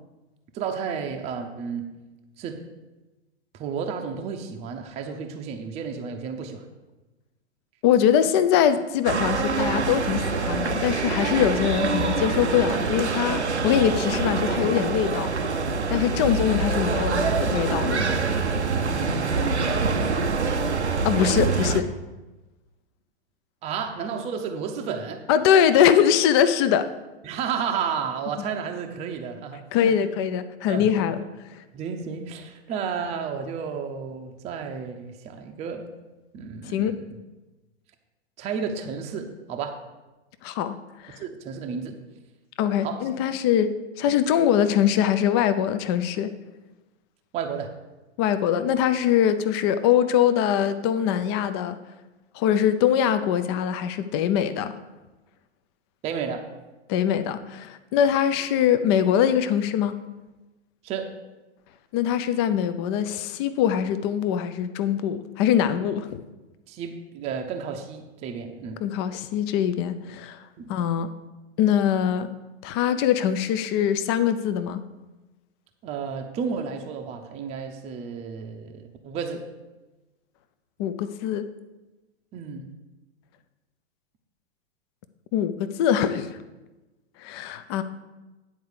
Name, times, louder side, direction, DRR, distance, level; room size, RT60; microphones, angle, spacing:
voice 1, 0.5-1.9 2.4-2.6 3.5-6.6 18.9-20.3 23.6-25.2 27.2-30.0 30.7-31.1 31.7-35.9 36.3-37.2 38.4-39.8 41.2-42.0 42.8-43.0 47.3-47.7 56.0-56.5 60.8-61.1 66.7-68.8 70.6-70.7 75.8-79.4 82.3-82.7, right 6 dB, 20° right, 4 dB, 0.6 m, -32 dB
voice 2, 7.8-15.3 15.9-18.0 21.0-21.9 25.3-26.9 29.7-31.2 36.6-37.0 40.4-40.7 41.0-41.2 42.6-46.3 48.2-51.8 52.3-54.8 56.9-59.9 61.9-66.2 68.8-70.4 70.7-71.1 71.6-72.3 72.6-74.8 80.8-81.5 85.3-86.3 87.2-87.8, left 9 dB, 25° left, 11 dB, 0.4 m, -22 dB
sound 1, 9.1-21.8, right 4 dB, 85° right, 0.7 m, -25 dB
9.3 x 4.6 x 6.6 m, 1.1 s
figure-of-eight pair, 100°, 33 cm